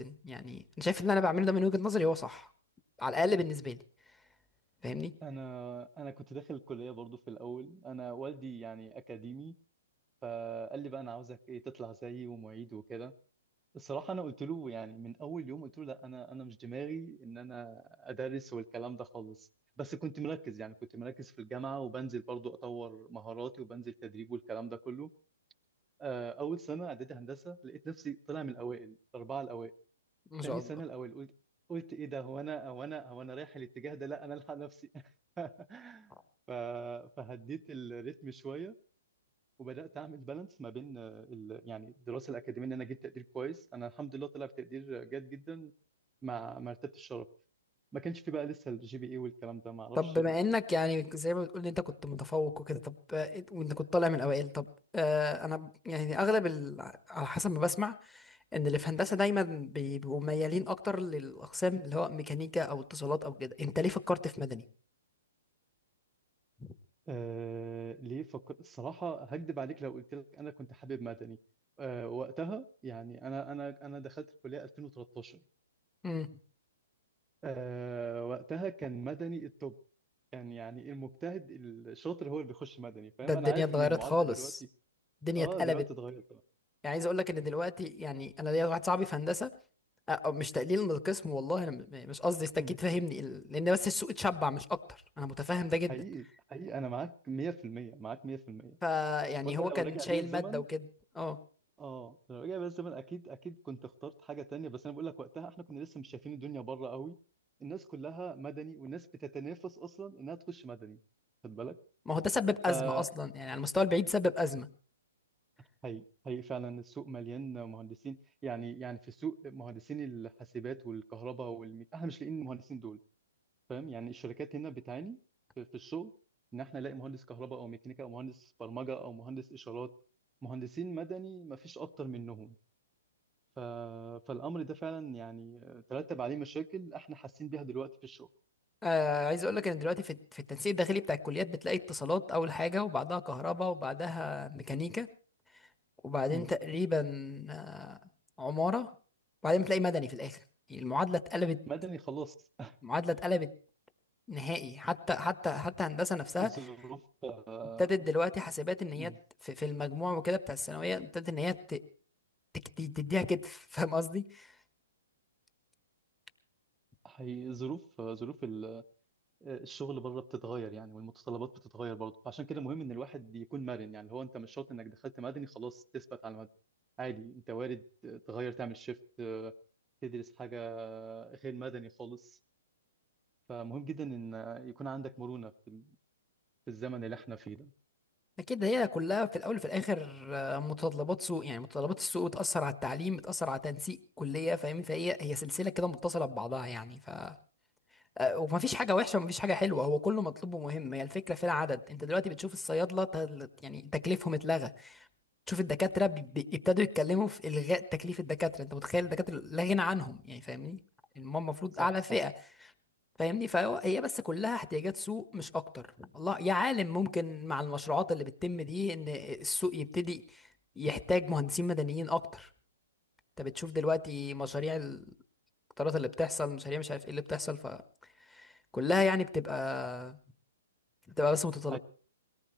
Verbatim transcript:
يعني انا شايف اللي انا بعمله ده من وجهة نظري هو صح، على الاقل بالنسبه لي. فاهمني؟ انا انا كنت داخل الكليه برضو في الاول، انا والدي يعني اكاديمي، فقال لي بقى انا عاوزك ايه تطلع زيي ومعيد وكده. الصراحه انا قلت له يعني من اول يوم قلت له لا، انا انا مش دماغي ان انا ادرس والكلام ده خالص. بس كنت مركز، يعني كنت مركز في الجامعه وبنزل برضو اطور مهاراتي وبنزل تدريب والكلام ده كله. آه، اول سنه اعدادي هندسه لقيت نفسي طلع من الاوائل، الاربعه الاوائل. ما شاء تاني سنه الله. الاوائل، قلت قلت ايه ده، هو انا هو انا هو انا رايح الاتجاه ده، لا انا الحق نفسي. ف... فهديت الريتم شويه وبدات اعمل بالانس ما بين آه، ال... يعني الدراسه الاكاديميه، ان انا جبت تقدير كويس، انا الحمد لله طلع بتقدير جيد جدا مع مرتبه الشرف. ما كانش في بقى لسه الجي بي اي والكلام ده، ما طب اعرفش. بما انك يعني زي ما بتقول ان انت كنت متفوق وكده، طب آه، وانت كنت طالع من الاوائل، طب آه انا ب- يعني اغلب ال... على حسب ما بسمع ان اللي في هندسه دايما بيبقوا ميالين اكتر للاقسام اللي هو ميكانيكا او اتصالات او كده. انت ليه فكرت في مدني؟ آه ليه فك... الصراحة هكدب عليك لو قلت لك أنا كنت حابب مدني. آه وقتها يعني أنا أنا أنا دخلت الكلية ألفين وتلتاشر. امم. آه وقتها كان مدني التوب، كان يعني المجتهد الشاطر هو اللي بيخش مدني، ده فاهم؟ أنا الدنيا عارف إن اتغيرت المعادلة خالص، دلوقتي الدنيا آه دلوقتي اتقلبت. اتغيرت طبعا. يعني عايز اقول لك ان دلوقتي، يعني انا ليا واحد صاحبي في هندسه، أ- أو مش تقليل من القسم والله، انا م- م- مش قصدي استكيد، أمم. فهمني ال- لان بس السوق اتشبع مش اكتر، انا متفاهم ده جدا. حقيقي حقيقي أنا معاك مية في المية، معاك مية في المية. فيعني وأنا هو لو كان رجع بيا شايل ماده الزمن، وكده. اه. اه لو رجع بيا الزمن اكيد اكيد كنت اخترت حاجه تانية. بس انا بقول لك وقتها احنا كنا لسه مش شايفين الدنيا بره قوي، الناس كلها مدني والناس بتتنافس اصلا انها تخش مدني، خد بالك. ما هو ده سبب ف ازمه اصلا، يعني على المستوى البعيد سبب ازمه. هي هي فعلا السوق مليان مهندسين، يعني يعني في السوق مهندسين الحاسبات والكهرباء والمي... احنا مش لاقيين المهندسين دول، فاهم؟ يعني الشركات هنا بتعاني في, في الشغل ان احنا نلاقي مهندس كهرباء او ميكانيكا او مهندس برمجه او مهندس اشارات. مهندسين مدني ما فيش اكتر منهم. ف... فالامر ده فعلا يعني ترتب عليه مشاكل احنا حاسين بيها دلوقتي في الشغل. آه عايز اقول لك ان دلوقتي في في التنسيق الداخلي بتاع الكليات بتلاقي اتصالات اول حاجه، وبعدها كهرباء، وبعدها ميكانيكا، وبعدين امم. تقريبا آه عماره، وبعدين بتلاقي مدني في الاخر. يعني المعادله اتقلبت، مدني خلاص. المعادله اتقلبت نهائي. حتى حتى حتى هندسه نفسها الظروف ابتدت آه، دلوقتي حاسبات ان هي مم. في في المجموع وكده بتاع الثانويه، ابتدت ان هي ت- تك- تديها كتف. فاهم قصدي؟ هي ظروف ظروف ال- الشغل بره بتتغير يعني، والمتطلبات بتتغير برضه، عشان كده مهم ان الواحد يكون مرن. يعني هو انت مش شرط انك دخلت مدني خلاص تثبت على مدني، عادي انت وارد تغير تعمل شيفت، تدرس حاجة غير مدني خالص. فمهم جدا ان يكون عندك مرونة في في الزمن اللي احنا فيه ده. اكيد هي كلها في الاول وفي الاخر آه، متطلبات سوق. يعني متطلبات السوق بتاثر على التعليم، بتاثر على تنسيق كليه. فاهمني؟ فهي هي سلسله كده متصله ببعضها يعني. ف آه، ومفيش حاجه وحشه ومفيش حاجه حلوه، هو كله مطلوب ومهم. هي الفكره في العدد. انت دلوقتي بتشوف الصيادله تل- يعني تكليفهم اتلغى، تشوف الدكاتره بي- بي- ابتدوا يتكلموا في الغاء تكليف الدكاتره. انت متخيل الدكاتره لا غنى عنهم يعني؟ فاهمني؟ هم المفروض اعلى صح فئه. صح. فاهمني؟ فهو هي بس كلها احتياجات سوق مش اكتر. الله يا عالم، ممكن مع المشروعات اللي بتتم دي ان السوق يبتدي يحتاج مهندسين مدنيين اكتر. انت بتشوف دلوقتي مشاريع القطارات اللي بتحصل، مشاريع مش عارف ايه اللي بتحصل، فكلها يعني بتبقى بتبقى بس متطلب.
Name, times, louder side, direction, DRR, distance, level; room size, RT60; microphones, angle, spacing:
voice 1, 0.0-2.5 3.0-3.8 4.8-5.1 30.3-30.7 50.0-54.7 54.9-64.6 66.6-66.7 76.0-76.3 83.2-84.6 85.2-85.8 86.8-89.5 90.1-96.0 98.8-100.8 101.1-101.4 112.1-114.7 138.8-145.1 146.0-148.0 148.4-148.9 149.4-150.4 150.7-151.6 152.8-153.5 154.3-156.5 157.8-159.1 159.4-161.8 162.8-164.5 188.5-197.3 198.2-205.0 205.5-210.8 211.2-212.3 213.2-220.4 220.8-222.5 223.4-225.1 225.8-227.8 228.3-228.5 228.7-230.2 231.2-231.8, left 3 dB, 5° left, 11 dB, 1.3 m, -32 dB
voice 2, 5.2-9.5 10.2-13.1 13.7-19.5 19.8-25.1 26.0-29.7 30.4-31.3 31.7-34.8 35.4-36.1 36.5-38.7 39.6-45.7 46.2-47.3 47.9-50.3 67.1-71.4 71.8-75.4 77.4-79.8 80.3-84.5 85.4-86.4 92.6-92.8 95.9-98.8 99.4-100.6 101.8-107.2 107.6-111.0 111.4-111.8 112.7-113.1 115.8-123.0 123.7-125.2 125.6-126.1 126.5-129.9 130.4-132.5 133.6-138.3 146.3-146.5 151.7-152.7 156.4-157.9 159.0-159.2 167.0-168.8 169.4-176.5 177.0-179.5 180.0-182.3 183.5-186.0 186.7-187.7 211.8-212.2 231.7-231.8, right 5 dB, 10° right, 7 dB, 0.8 m, -41 dB
22.5 x 18.5 x 3.2 m, 0.38 s
hypercardioid pair, 135°, 0 cm